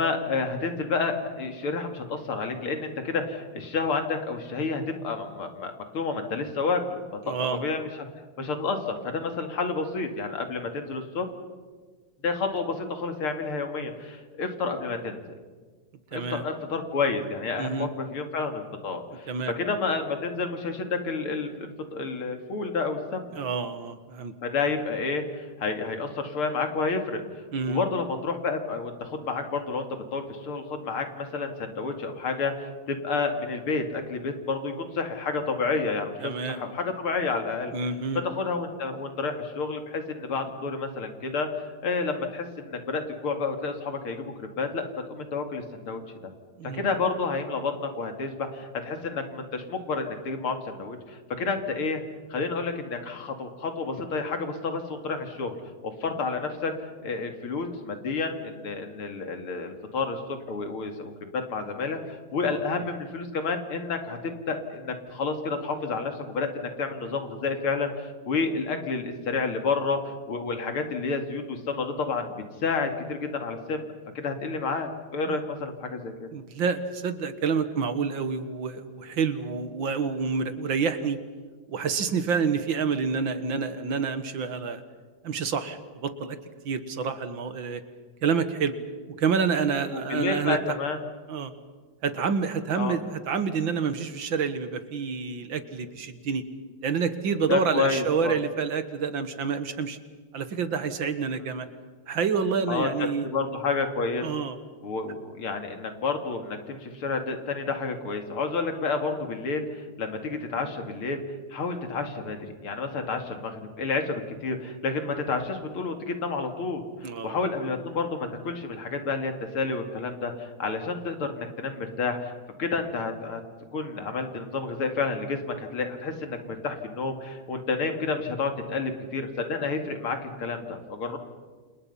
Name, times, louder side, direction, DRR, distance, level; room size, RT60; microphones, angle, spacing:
voice 1, 0.0-7.0 7.3-7.4 7.6-7.9 8.4-11.3 12.2-15.2 16.1-19.3 19.6-23.3 24.4-27.2 27.7-37.7 38.2-46.3 46.7-52.0 52.3-55.5 55.8-72.4 72.6-73.9 74.1-76.3 89.9-91.0 92.7-93.0 97.5-98.3 102.7-104.3 104.8-111.2 111.5-112.4 112.6-122.3 122.6-123.4 123.7-131.2, left 4 dB, 80° left, 5 dB, 3.3 m, -30 dB
voice 2, 7.3-7.6 16.1-16.4 17.6-17.9 19.3-19.5 23.3-24.3 27.5-27.8 36.2-36.6 37.7-38.2 46.6-46.8 62.4-62.6 75.3-75.4 76.3-81.2 81.7-84.8 85.2-86.4 86.6-87.8 88.2-88.7 89.2-90.6 91.3-91.5 92.0-96.4 96.8-100.0 100.3-101.7 102.1-103.3 104.2-104.6 117.0-117.4, right 5 dB, 65° right, 10 dB, 2.2 m, -28 dB
29.0 x 28.5 x 5.6 m, 1.5 s
omnidirectional pair, 2.3 m